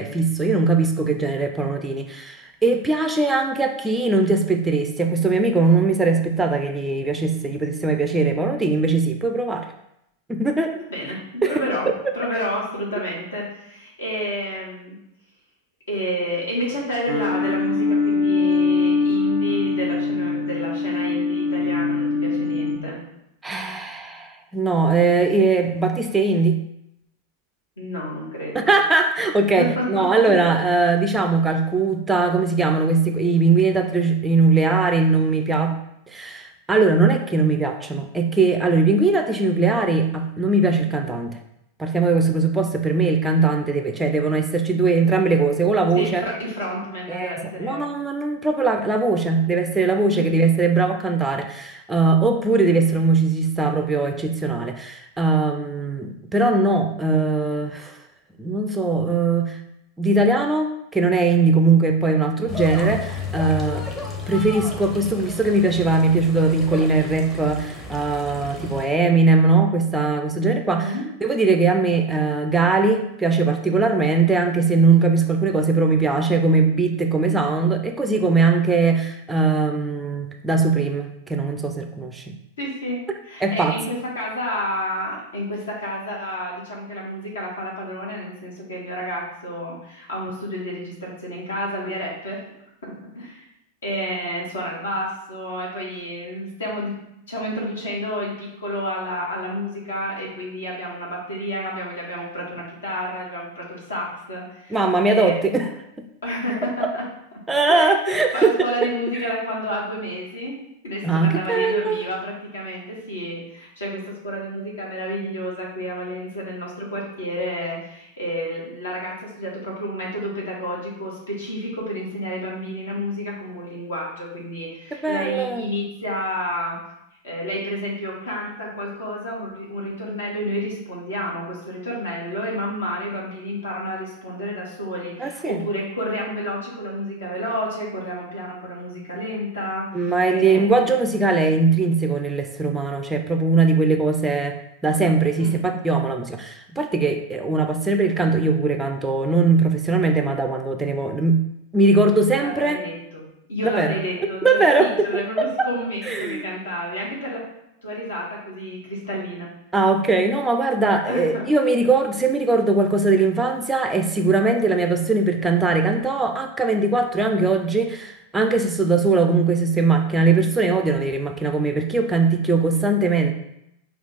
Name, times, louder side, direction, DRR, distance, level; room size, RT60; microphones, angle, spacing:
voice 1, 0.0-9.7 10.3-10.7 11.4-11.6 23.4-26.6 28.5-35.8 36.1-41.4 41.8-46.2 47.1-58.0 58.4-59.6 60.0-63.9 64.3-82.3 83.4-83.8 104.7-105.7 106.0-106.1 106.8-106.9 107.5-108.6 109.1-109.2 111.0-112.1 125.0-125.7 135.2-135.6 139.9-144.6 144.8-151.4 151.7-152.8 153.6-154.0 154.4-155.7 156.0-156.4 159.7-173.3, right 3 dB, 10° right, 4 dB, 0.4 m, -20 dB
voice 2, 10.9-11.9 12.1-15.0 15.9-23.0 27.8-28.7 29.6-30.4 45.9-47.9 50.1-50.3 70.6-71.1 82.6-92.4 92.8-93.4 93.8-96.9 97.3-105.4 106.2-107.0 107.7-110.5 110.8-126.8 127.2-140.9 145.4-145.8 152.3-157.4 157.8-159.5 161.1-161.5, equal, 70° left, -3 dB, 1.4 m, -30 dB
sound 1, 17.1-22.8, left 4 dB, 45° left, 1.1 m, -22 dB
sound 2, 62.5-68.9, left 4 dB, 15° left, 0.8 m, -33 dB
5.0 x 2.4 x 4.0 m, 0.81 s
figure-of-eight pair, 90°, 0 cm